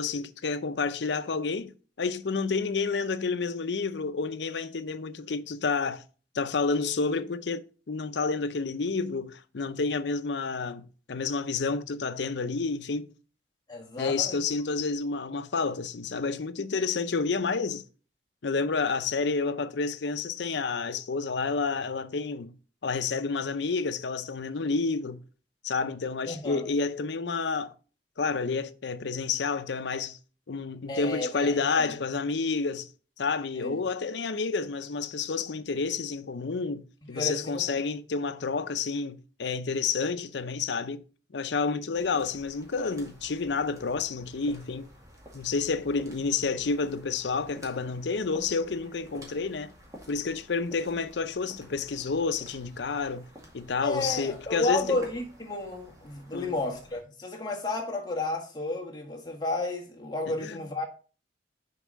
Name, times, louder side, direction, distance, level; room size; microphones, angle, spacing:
voice 1, 0.0-1.7 2.0-6.0 6.3-7.6 7.9-13.1 14.0-17.8 18.4-22.5 22.8-25.2 25.6-27.7 28.2-30.2 30.5-32.9 33.2-36.8 37.1-41.0 41.3-44.9 45.3-49.7 50.1-53.2 53.5-55.0 56.3-56.6 60.4-60.6, left 4 dB, 75° left, 0.6 m, -29 dB
voice 2, 13.7-14.4 26.2-26.6 30.9-31.9 33.6-33.8 37.1-37.8 53.8-60.9, left 2 dB, 25° left, 1.5 m, -32 dB
kroki-meskie-asfalt-park-lesny, 41.9-57.0, equal, 20° right, 2.1 m, -51 dB
6.7 x 4.8 x 6.2 m
head